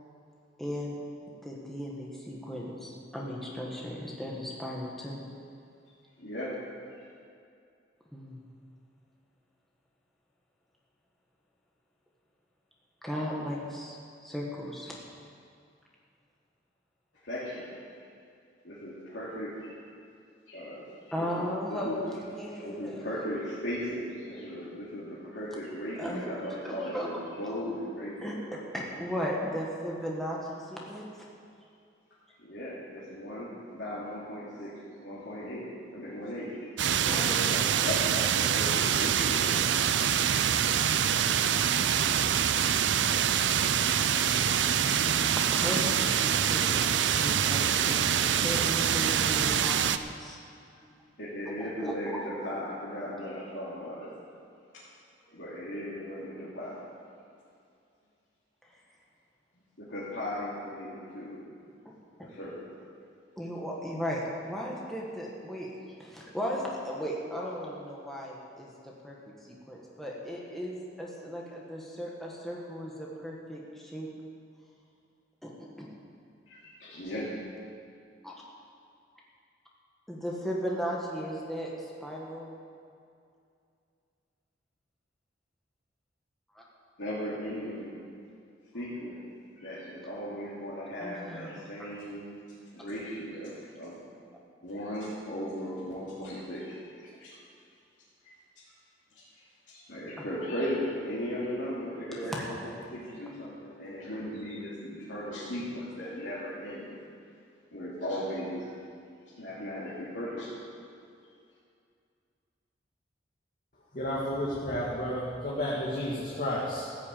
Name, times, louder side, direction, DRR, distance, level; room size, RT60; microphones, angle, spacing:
voice 1, 0.6-1.0 1.4-5.2 8.1-8.4 13.0-14.0 14.2-15.0 21.1-23.1 26.0-26.2 26.6-27.1 27.5-27.6 28.2-28.3 28.7-31.1 37.1-37.4 45.4-49.9 50.2-50.4 51.6-52.3 63.4-65.7 66.0-68.7 69.0-69.1 69.5-74.1 75.4-75.5 75.8-75.9 78.2-78.4 80.1-82.5 86.5-86.6 91.0-91.9 102.1-102.5, equal, ahead, -4 dB, 1.7 m, -36 dB
voice 2, 6.2-6.5 7.1-7.2 17.2-17.7 18.6-19.5 20.5-20.8 21.2-21.3 21.7-22.0 22.6-28.5 32.4-35.6 35.9-36.7 37.0-39.5 43.1-43.8 44.0-44.1 51.2-54.1 55.3-56.8 59.8-61.4 62.2-62.7 76.5-77.3 87.0-87.9 88.7-89.2 89.6-92.2 92.7-94.0 94.6-96.8 97.2-97.3 99.7-106.9 107.7-108.7 109.4-110.5, equal, 85° left, -10 dB, 3.1 m, -37 dB
sound 1, 36.8-50.0, right 8 dB, 75° right, 0.5 m, -25 dB
voice 3, 113.7-117.0, equal, 45° left, -6 dB, 2.0 m, -32 dB
14.5 x 7.1 x 8.5 m, 2.4 s
head